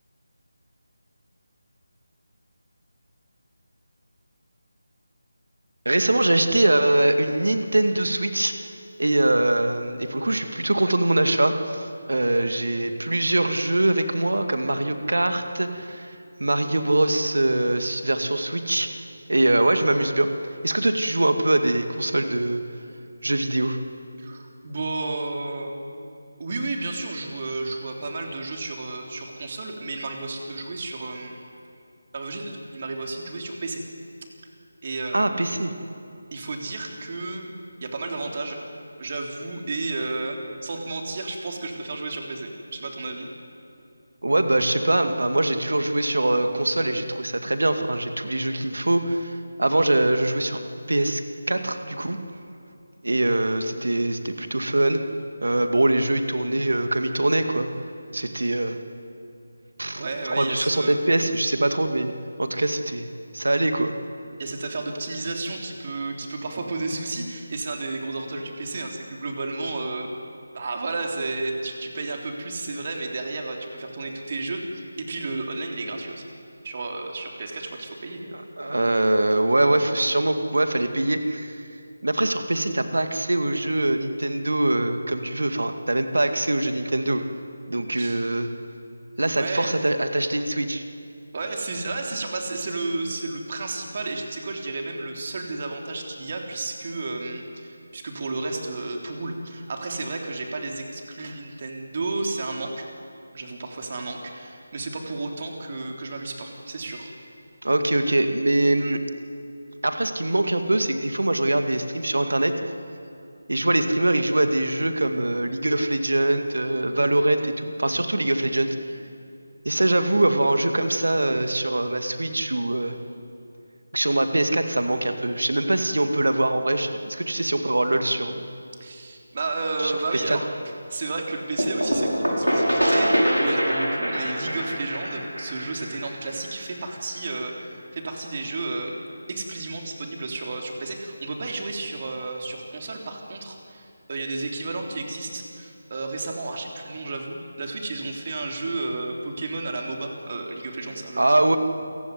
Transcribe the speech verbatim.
Récemment, j'ai acheté euh, une Nintendo Switch et, euh, et pour le coup, je suis plutôt content de mon achat. Euh, j'ai plusieurs jeux avec moi, comme Mario Kart, Mario Bros euh, version Switch, et euh, ouais, je m'amuse bien. Est-ce que toi, tu joues un peu à des consoles de jeux vidéo? Bon, oui, oui, bien sûr, je joue, euh, je joue à pas mal de jeux sur, euh, sur console, mais il m'arrive aussi de jouer sur, euh, il m'arrive aussi de il m'arrive aussi de jouer sur P C. Et euh, Ah, P C. il faut dire que il y a pas mal d'avantages, j'avoue, et euh, sans te mentir, je pense que je préfère jouer sur P C. Je sais pas ton avis. Ouais, bah je sais pas, bah, moi j'ai toujours joué sur euh, console et j'ai trouvé ça très bien, enfin, j'ai tous les jeux qu'il me faut. Avant, je, je jouais sur P S quatre du coup, et euh, c'était c'était plutôt fun. Euh, bon, les jeux ils tournaient euh, comme ils tournaient quoi. C'était euh, Ouais, je ouais, crois il y du a ce, soixante F P S, je sais pas trop, mais en tout cas c'était ça allait quoi. il y a cette affaire d'optimisation qui peut, qui peut parfois poser souci, et c'est un des gros avantages du P C, hein, c'est que globalement, euh, bah voilà, c'est, tu, tu payes un peu plus, c'est vrai, mais derrière, tu peux faire tourner tous tes jeux, et puis le online, il est gratuit aussi. Sur, euh, sur P S quatre, je crois qu'il faut payer. Euh, ouais, ouais, faut sûrement, ouais, fallait payer. Mais après sur P C, t'as pas accès aux jeux euh, Nintendo euh, comme tu veux, enfin, t'as même pas accès aux jeux Nintendo. Donc euh, là, ça te force à Ouais, t'a- à t'acheter une Switch. ouais, c'est c'est- ouais, c'est sûr, bah, c'est c'est le, c'est le principal, et tu sais quoi, je dirais même le seul désavantage qu'il y a, puisque, euh, puisque pour le reste, euh, tout roule. Après, c'est vrai que j'ai pas les exclus Nintendo, c'est un manque. J'avoue, parfois c'est un manque. Mais c'est pas pour autant que, que je m'amuse pas, c'est sûr. Ok, ok. Mais hum, après, ce qui me manque un peu, c'est que des fois, moi, je regarde des streams sur Internet et je vois les streamers, ils jouent à des jeux comme euh, League of Legends, euh, Valorant et tout. Enfin, surtout League of Legends. Et ça, j'avoue, avoir un jeu comme ça euh, sur euh, ma Switch ou euh, sur ma P S quatre, ça me manque un peu. Je sais même pas si on peut l'avoir en vrai. Est-ce que tu sais si on peut avoir LoL sur, Bah, euh, sur bah oui, alors, P S quatre? c'est vrai que le P C a aussi ses petites exclusivités, euh, bon, il n'y en a pas beaucoup, mais League of Legends, ce jeu, cet énorme classique, fait partie, euh, fait partie des jeux euh, exclusivement disponibles sur, euh, sur P C. On ne peut pas y jouer sur, euh, sur console, par contre, euh, il y a des équivalents qui existent. Euh, récemment, ah, j'ai plus le nom, j'avoue. La Switch, ils ont fait un jeu euh, Pokémon à la MOBA, euh, League of Legends, c'est un jeu Ah type. ouais.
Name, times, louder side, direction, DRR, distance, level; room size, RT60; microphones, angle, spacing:
voice 1, 5.9-8.7 9.0-19.0 19.3-20.3 20.6-22.6 23.2-23.8 35.1-35.7 44.2-50.6 50.9-51.2 51.5-52.2 53.0-55.0 55.4-57.7 58.1-58.8 59.8-60.0 60.3-62.1 62.4-63.1 63.3-63.9 78.3-81.6 82.0-87.3 87.7-88.5 89.2-90.8 107.6-109.0 109.8-112.6 113.5-118.8 119.6-123.0 123.9-128.4 129.8-130.4 151.2-151.6, right 1 dB, 70° right, 7 dB, 2.2 m, -23 dB
voice 2, 24.2-25.9 26.4-31.5 32.1-33.8 34.8-35.5 36.3-37.5 37.8-38.6 39.0-43.3 60.0-61.0 64.4-70.1 70.5-76.2 76.6-78.4 87.9-88.4 89.3-90.0 91.3-102.9 103.3-107.1 128.8-130.4 130.9-137.6 137.9-138.9 139.3-151.2, right 3 dB, 40° right, 2 dB, 3.5 m, -32 dB
sound 1, 131.6-137.2, equal, 90° right, 5.5 m, -24 dB
28.0 x 15.5 x 9.6 m, 2.5 s
figure-of-eight pair, 160°, 0 cm